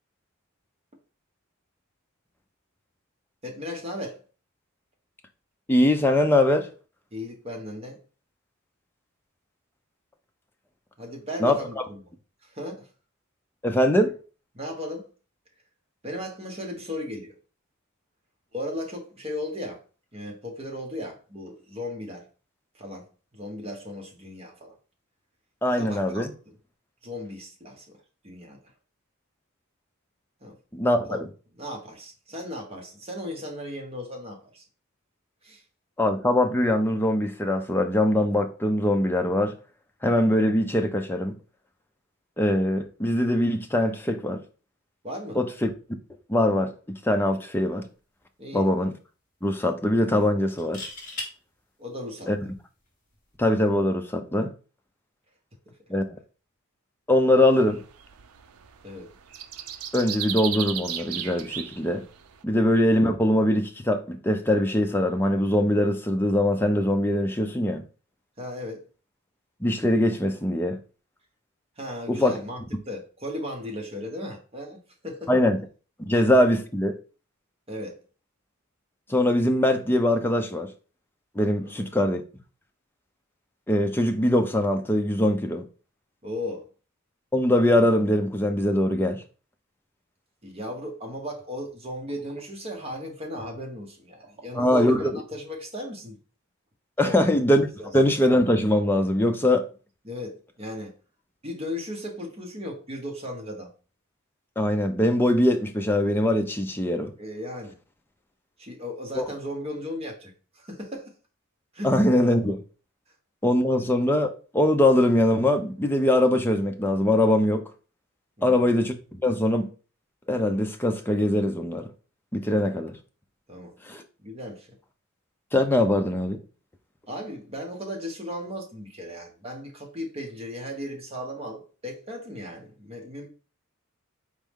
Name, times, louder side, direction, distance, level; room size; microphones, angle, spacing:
voice 1, 3.4-4.2 7.1-8.0 11.0-12.0 12.4-12.9 14.5-15.1 16.0-17.3 18.5-19.8 20.1-22.3 22.7-24.8 25.8-26.5 27.0-28.0 28.2-28.6 30.4-30.6 31.1-31.3 31.5-34.6 35.4-35.6 45.0-45.4 48.4-48.7 51.8-52.3 58.8-59.1 68.4-68.8 71.8-72.6 72.9-75.3 77.7-78.0 81.6-81.9 86.2-86.7 90.4-96.2 97.0-97.3 97.8-97.9 100.0-100.9 101.4-103.7 107.2-107.8 108.6-111.1 111.7-111.9 118.4-118.7 123.5-123.8 124.2-124.8 127.1-133.3, left 1 dB, 30° right, 1.1 m, -36 dB
voice 2, 5.7-6.7 11.4-11.8 13.6-14.1 25.6-26.3 30.7-31.3 36.0-39.5 40.0-41.4 42.4-44.4 45.3-45.7 46.3-47.9 48.5-48.9 49.4-50.8 52.3-52.4 53.4-54.5 55.9-56.0 57.1-57.8 59.9-62.0 62.4-67.8 69.6-70.8 72.1-72.3 75.3-75.6 76.0-77.0 79.1-80.7 81.4-82.2 83.7-85.7 87.3-89.2 94.5-95.2 97.0-97.7 97.9-99.6 104.6-107.1 109.2-109.3 111.8-112.6 113.4-114.3 114.5-117.6 118.4-119.7 120.3-121.9 122.3-122.9 123.9-124.0 125.5-126.4, left 1 dB, 10° left, 0.5 m, -22 dB
sound 1, 47.6-47.9 48.2-48.3 50.5-51.3 53.1-53.4, left 2 dB, 40° left, 1.6 m, -36 dB
sound 2, 57.4-62.3, right 9 dB, 80° right, 0.5 m, -34 dB
4.5 x 3.1 x 3.6 m
head